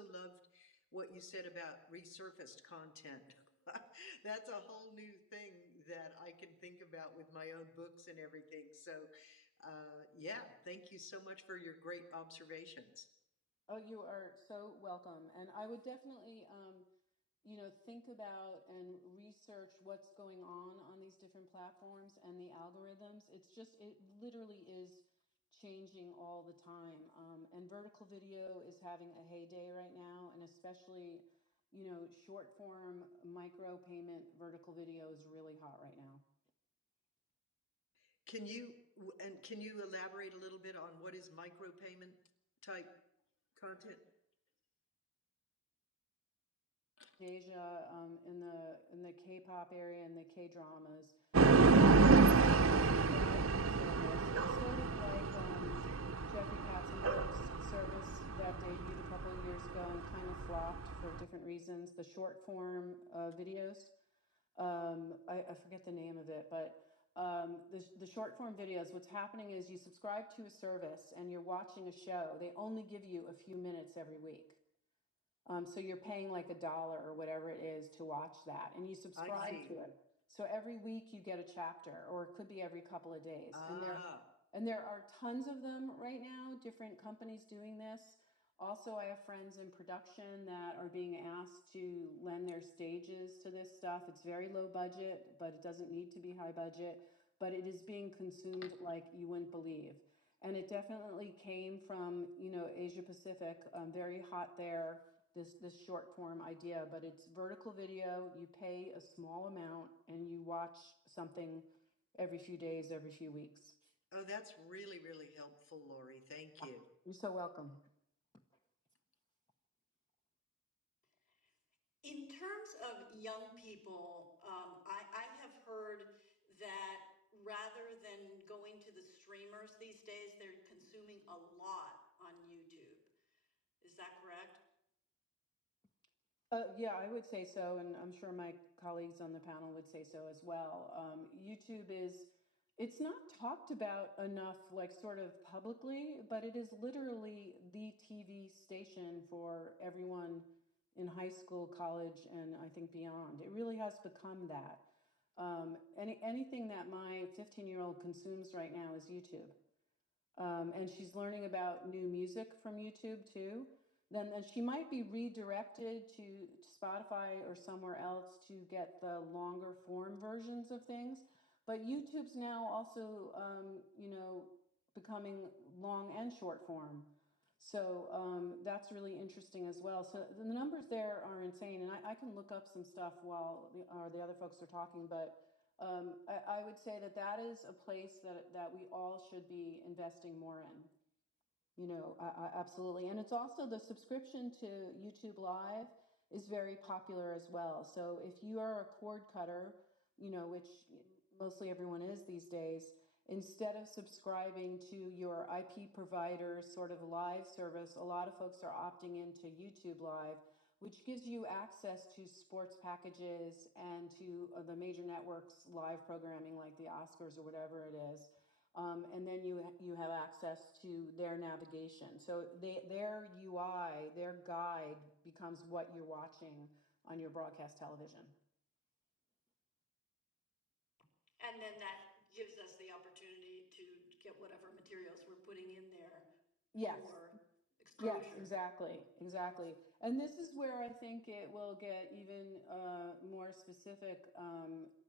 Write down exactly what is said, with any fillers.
Loved what you said about resurfaced content. That's a whole new thing that I can think about with my own books and everything. So uh, yeah, thank you so much for your great observations. Oh, you are so welcome. And I would definitely, um, you know, think about and research what's going on on these different platforms and the algorithms. It's just, it literally is changing all the time. Um, and vertical video is having a heyday right now, and especially, you know, short form micro payment vertical video is really hot right now. Can you, and can you elaborate a little bit on what is micro payment type content? Asia, um, in the in the K-pop area and the K-dramas. Jeffrey Katzenberg's service that debuted a couple of years ago and kind of flopped for different reasons. The short form uh, videos, um, I, I forget the name of it, but um, the, the short form videos, what's happening is you subscribe to a service and you're watching a show. They only give you a few minutes every week. Um, so you're paying like a dollar or whatever it is to watch that, and you subscribe to it. So every week you get a chapter, or it could be every couple of days. Ah. And there, And there are tons of them right now, different companies doing this. Also, I have friends in production that are being asked to lend their stages to this stuff. It's very low budget, but it doesn't need to be high budget. But it is being consumed like you wouldn't believe. And it definitely came from, you know, Asia Pacific, um, very hot there, this, this short form idea. But it's vertical video, you pay a small amount, and you watch something every few days, every few weeks. Oh, that's really, really helpful, Lori. Thank you. You're so welcome. In terms of young people, um, I, I have heard that rather than going to the streamers these days, they're consuming a lot on YouTube. Is that correct? Uh, yeah, I would say so, and I'm sure my colleagues on the panel would say so as well. Um, YouTube is... It's not talked about enough, like sort of publicly, but it is literally the T V station for everyone in high school, college, and I think beyond. It really has become that. Um, any, anything that my fifteen-year-old consumes right now is YouTube. Um, and she's learning about new music from YouTube too. Then, then she might be redirected to, to Spotify or somewhere else to get the longer form versions of things. But YouTube's now also, um, you know, becoming long and short form. So um, that's really interesting as well. So the numbers there are insane. And I, I can look up some stuff while the, or the other folks are talking. But um, I, I would say that that is a place that, that we all should be investing more in. You know, I, I, absolutely. And it's also the subscription to YouTube Live is very popular as well. So if you are a cord cutter, you know, which mostly everyone is these days, instead of subscribing to your I P provider's sort of live service, a lot of folks are opting into YouTube Live, which gives you access to sports packages and to the major networks' live programming like the Oscars or whatever it is. Um, and then you, you have access to their navigation. So they, their U I, their guide becomes what you're watching on your broadcast television. And then that gives us the opportunity to get whatever materials we're putting in there. Yes. For exposure. Yes, exactly, exactly. And this is where I think it will get even uh, more specific. Um,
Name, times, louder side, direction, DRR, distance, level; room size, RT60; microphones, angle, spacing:
voice 1, 0.0-13.1 38.3-42.2 42.6-42.9 43.6-44.0 47.0-47.2 79.2-79.7 83.5-84.2 98.6-98.7 114.1-116.8, left 2 dB, 65° left, 6 dB, 2.4 m, -50 dB
voice 2, 13.7-16.8 17.4-25.0 25.5-31.2 31.7-36.2 47.2-51.1 51.6-55.8 56.3-63.9 64.5-66.7 67.2-74.4 75.5-79.9 80.3-84.0 84.5-88.2 88.6-100.0 100.4-105.0 105.3-111.6 112.1-113.8 116.6-116.7 117.1-117.8 136.5-142.3 142.8-150.5 151.0-154.8 155.4-159.5 160.4-163.7 164.1-174.5 174.9-177.1 177.6-185.3 185.8-190.9 191.8-195.9 196.3-199.7 200.2-202.9 203.3-210.4 210.8-218.3 218.7-226.7 227.0-228.3 236.7-237.0 238.0-244.9, left 1 dB, 20° left, 5 dB, 1.0 m, -47 dB
sound 1, 51.3-61.2, right 4 dB, 75° right, 0.9 m, -30 dB
voice 3, 122.0-127.0 127.3-133.0 133.8-134.5 231.4-232.0 232.3-236.2 236.8-237.3 237.8-238.4, left 2 dB, 40° left, 3 dB, 5.0 m, -52 dB
27.5 x 13.0 x 7.6 m, 0.76 s
head